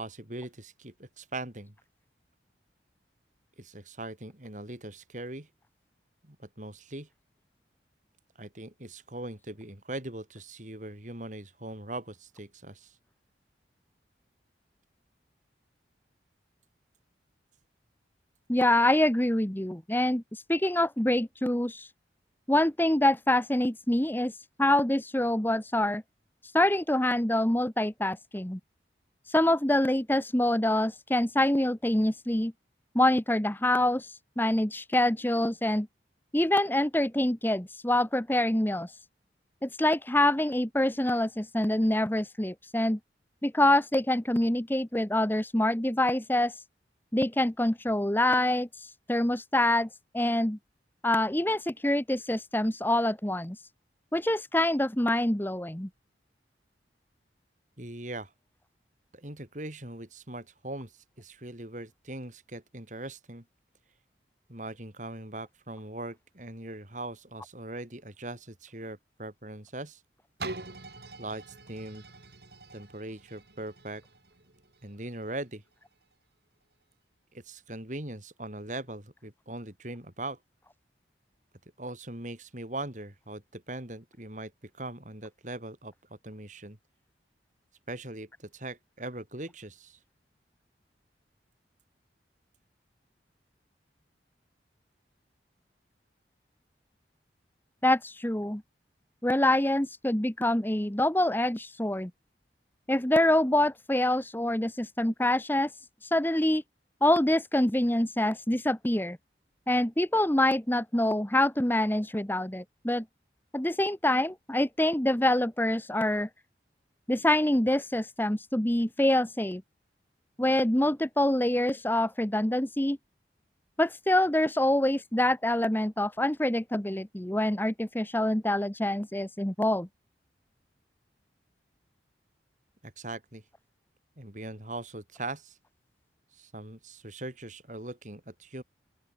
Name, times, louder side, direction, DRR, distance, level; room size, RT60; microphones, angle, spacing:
voice 1, 0.0-1.7 3.6-5.5 6.2-7.1 8.4-13.0 57.8-58.3 59.1-63.4 64.5-70.0 71.2-72.0 72.7-74.0 74.8-75.6 77.3-80.4 81.8-85.9 86.2-86.8 87.9-90.0 132.8-133.4 134.2-135.6 136.3-138.6, right 2 dB, 45° right, 3.8 m, -40 dB
voice 2, 18.5-21.9 22.5-24.3 24.6-26.0 26.5-28.6 29.3-32.5 32.9-35.9 36.3-38.9 39.6-43.0 43.4-46.5 47.1-49.9 50.1-50.6 51.0-53.6 54.1-55.9 97.8-98.6 99.2-102.1 102.9-105.7 106.0-106.6 107.0-109.2 109.7-113.0 113.5-116.3 117.1-119.6 120.4-123.0 123.8-129.9, left 1 dB, 10° left, 1.2 m, -26 dB
sound 1, 70.4-76.1 76.7-76.8, right 2 dB, 65° right, 4.4 m, -45 dB
open air
head